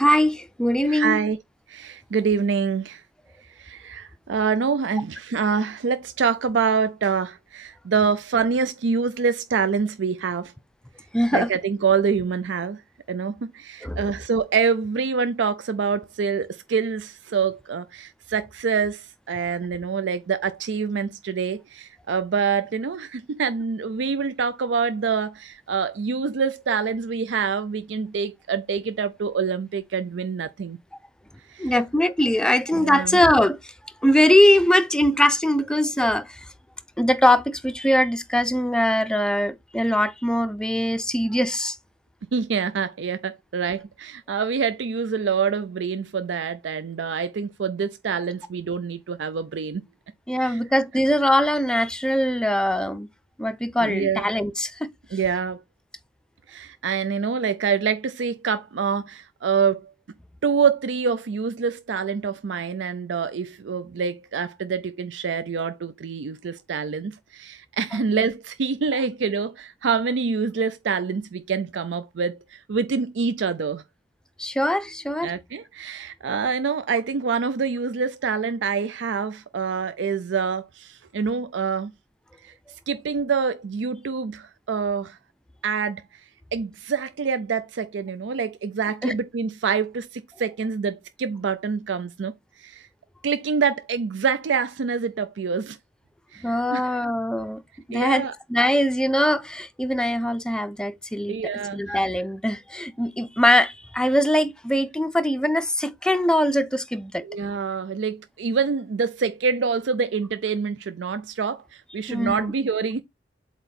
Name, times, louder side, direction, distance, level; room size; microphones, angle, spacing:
voice 1, 0.0-1.2 11.1-11.5 13.8-14.0 31.6-36.4 37.0-41.8 50.3-53.1 53.4-54.9 74.4-75.3 89.0-89.1 96.4-97.6 97.9-101.4 101.7-107.2 112.1-112.5, left 1 dB, 5° left, 0.4 m, -21 dB
voice 2, 0.9-1.4 1.7-3.0 3.6-10.5 11.3-12.8 13.1-30.8 31.5-31.7 32.7-33.2 42.3-49.8 50.4-50.6 53.8-54.2 55.1-55.6 56.5-59.9 60.4-73.8 75.2-81.9 82.4-82.5 82.9-85.2 85.6-86.0 86.5-92.9 93.2-95.8 96.3-96.9 97.9-98.3 101.3-102.0 107.2-113.0, right 6 dB, 90° right, 0.4 m, -26 dB
7.8 x 3.0 x 4.1 m
head